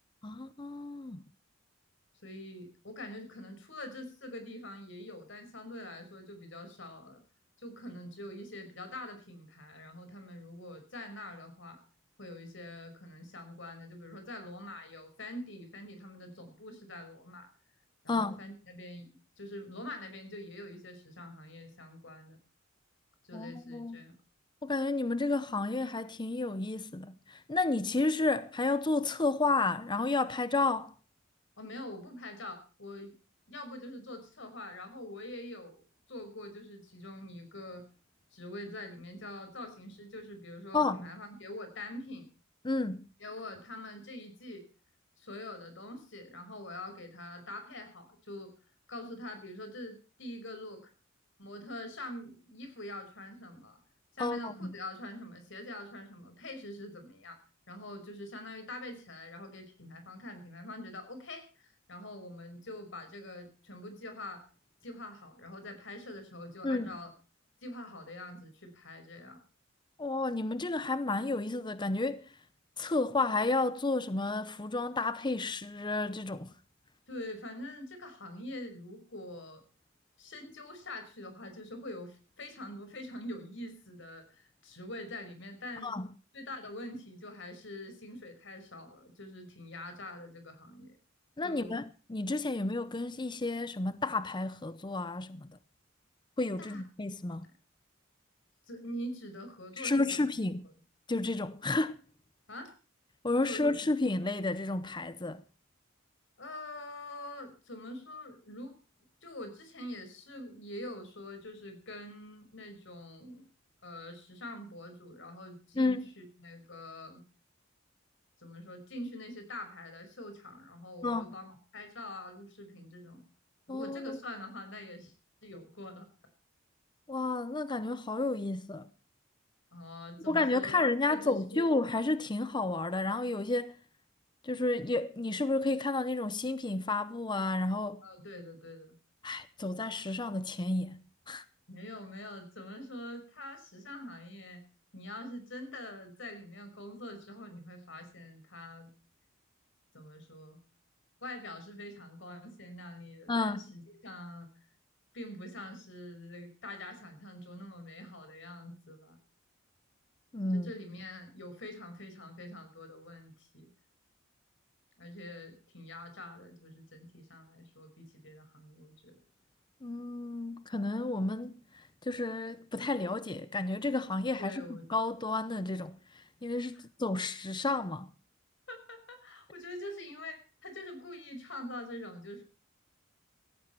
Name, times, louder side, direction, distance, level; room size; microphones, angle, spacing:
voice 1, 0.2-1.2 18.1-18.4 23.3-24.0 24.6-30.9 40.7-41.0 42.6-43.1 54.2-54.7 66.6-66.9 70.0-72.3 72.8-76.5 85.8-86.1 91.4-95.6 96.4-97.4 99.8-100.6 101.1-102.0 103.2-105.4 115.7-116.0 121.0-121.4 123.7-124.2 127.1-128.9 130.3-133.7 134.4-138.0 139.2-141.4 153.3-153.6 160.3-160.7 169.8-178.1, left 2 dB, 25° left, 0.7 m, -31 dB
voice 2, 2.2-7.2 7.6-11.8 12.2-17.5 18.0-19.1 19.4-22.4 23.2-24.2 31.6-33.2 33.5-35.8 36.1-37.8 38.3-42.3 43.2-44.6 45.2-48.5 48.9-50.9 51.4-53.8 54.1-57.4 57.7-64.4 64.8-67.1 67.6-69.4 77.1-79.6 80.2-85.9 86.3-90.9 91.4-91.8 96.6-96.8 98.7-100.2 102.5-102.7 103.5-103.7 106.4-108.8 109.2-113.5 113.8-117.2 118.4-123.2 123.7-125.1 125.4-126.1 129.7-130.8 131.1-131.7 138.0-139.0 141.7-144.6 144.9-148.9 149.9-150.6 151.2-154.5 155.1-159.2 160.5-163.7 165.0-169.2 174.4-174.9 176.7-176.8 178.7-182.4, left 1 dB, 65° left, 5.5 m, -45 dB
17.5 x 14.0 x 4.6 m
head